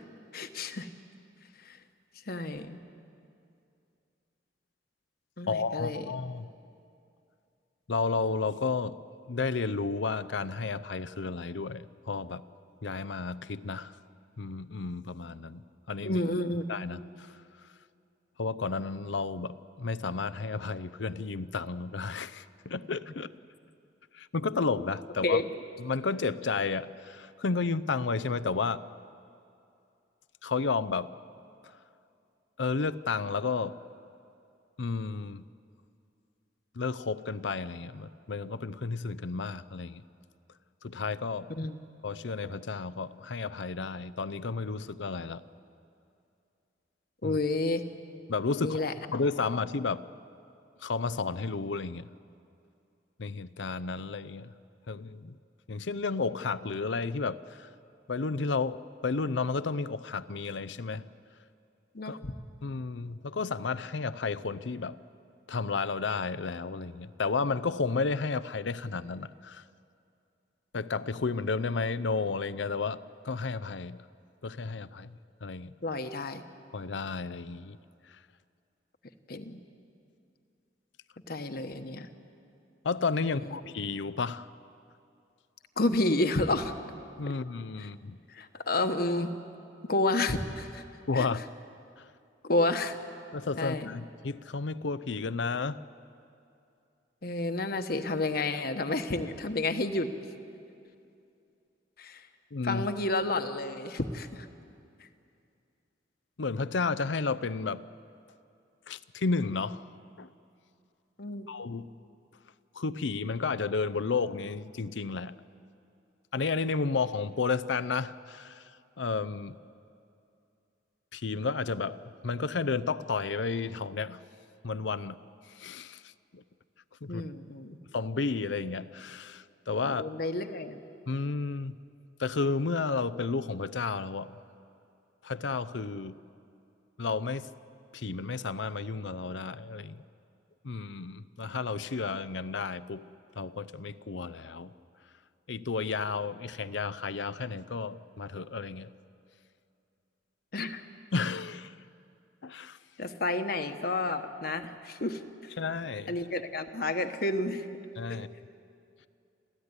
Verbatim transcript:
ใช่ใช่นั่นอ๋อ แหละก็เลยเราเราเราก็ได้เรียนรู้ว่าการให้อภัยคืออะไรด้วยพอแบบย้ายมาคิดนะอืมอืมประมาณนั้นอันนี้อืที่มอืมอืมได้นะเพราะว่าก่อนหน้านั้นเราแบบไม่สามารถให้อภัยเพื่อนที่ยืมตังค์ได้ มันก็ตลกนะโอแต่ว่าเคมันก็เจ็บใจอ่ะเพื่อนก็ยืมตังค์ไว้ใช่ไหมแต่ว่าเขายอมแบบเออเลือกตังค์แล้วก็อืมเลิกคบกันไปอะไรเงี้ยมันมันก็เป็นเพื่อนที่สนิทกันมากอะไรเงี้ยสุดท้ายก็อืมพอเชื่อในพระเจ้าก็ให้อภัยได้ตอนนี้ก็ไม่รู้สึกอะไรละอืมอุ้ยแบบรู้สึกขอบนี่แหละคุณด้วยซ้ำอ่ะที่แบบเขามาสอนให้รู้อะไรเงี้ยในเหตุการณ์นั้นอะไรเงี้ยอย่างเช่นเรื่องอกหักหรืออะไรที่แบบวัยรุ่นที่เราวัยรุ่นเนาะมันก็ต้องมีอกหักมีอะไรใช่ไหม ก็เนาะอืมแล้วก็สามารถให้อภัยคนที่แบบทำร้ายเราได้แล้วอะไรเงี้ยแต่ว่ามันก็คงไม่ได้ให้อภัยได้ขนาดนั้นอ่ะแต่กลับไปคุยเหมือนเดิมได้ไหมโนอะไรเงี้ยแต่ว่าก็ให้อภัยก็แค่ให้อภัยอะไรเงี้ยปล่อยได้ปล่อยได้อะไรอย่างงี้เป็นเข้าใจเลยอันเนี้ยแล้วตอนนี้ยังกลัวผีอยู่ปะก็ผีเหรออืมเอออืมกลัว กลัว กลัวศาใช่สนาคริดเขาไม่กลัวผีกันนะเออนั่นน่ะสิทำยังไงอะทำไมทำยังไงให้หยุดอืฟังเมื่อมกี้แล้วหลอนเลย เหมือนพระเจ้าจะให้เราเป็นแบบที่หนึ่งเนาะ อืมเราคือผีมันก็อาจจะเดินบนโลกนี้จริงๆแหละอันนี้อันนี้ในมุมมองของโปรเตสแตนต์นะเอ่อผีมันก็อาจจะแบบมันก็แค่เดินตอกต่อยไปแถวเนี้ยวันวันๆอะอืมอืมซอมบี้อะไรอย่างเงี้ยแต่ว่าเดินไปเรื่อยอะอืมแต่คือเมื่อเราเป็นลูกของพระเจ้าแล้วอะพระเจ้าคือเราไม่ผีมันไม่สามารถมายุ่งกับเราได้อะไรอย่างเงี้ย อืมแล้วถ้าเราเชื่ออย่างนั้นได้ปุ๊บเราก็จะไม่กลัวแล้วไอ้ตัวยาวไอ้แขนยาวขายาวแค่ไหนก็มาเถอะอะไรเงี้ยจะไซส์ไหนก็นะ ใช่ อันนี้เกิดอาการท้าเกิดขึ้นใช่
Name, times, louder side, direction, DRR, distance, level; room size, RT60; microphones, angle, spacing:
voice 1, 0.3-0.9 1.6-1.8 2.3-2.8 5.4-6.1 16.0-16.7 25.2-25.5 41.5-41.8 47.2-47.8 48.6-48.9 61.9-62.3 75.8-76.4 79.3-79.6 81.3-82.1 83.2-83.6 85.8-86.7 87.8-87.9 88.3-89.3 89.9-90.8 91.1-91.3 92.4-93.0 93.6-93.9 97.2-100.1 102.0-102.3 102.6-104.5 111.2-111.5 127.1-127.8 130.0-130.8 150.5-150.8 153.0-155.6 156.1-157.7 158.1-158.2, left 2 dB, 55° left, 8 dB, 1.2 m, -30 dB
voice 2, 5.5-6.5 7.9-9.0 9.3-12.4 12.8-14.0 14.4-15.6 15.9-16.2 16.7-17.4 18.4-23.3 24.1-25.4 25.8-28.8 30.4-31.1 32.6-33.8 34.8-35.4 36.7-40.0 40.8-41.6 42.0-45.4 47.2-47.4 48.3-50.0 50.8-52.1 53.2-54.5 54.9-55.4 55.7-57.7 58.1-61.0 62.1-62.2 62.6-65.0 65.5-69.6 70.7-74.0 74.4-75.7 76.7-77.8 78.1-78.2 82.8-84.5 87.2-88.2 91.1-91.4 92.0-92.1 93.3-95.8 102.5-102.9 106.4-107.8 108.9-109.9 110.2-110.3 111.5-111.9 112.7-115.3 116.3-118.7 119.0-119.6 121.1-124.2 124.6-125.2 125.5-126.4 127.0-127.2 127.9-130.1 131.1-131.8 132.2-134.4 135.2-136.1 137.0-137.5 137.9-140.0 140.6-143.1 143.4-144.7 145.5-148.9 151.1-151.7 152.4-152.8 155.6-156.2 158.0-158.3, left 4 dB, 80° left, 16 dB, 0.6 m, -32 dB
27.0 x 15.0 x 9.7 m, 2.6 s
head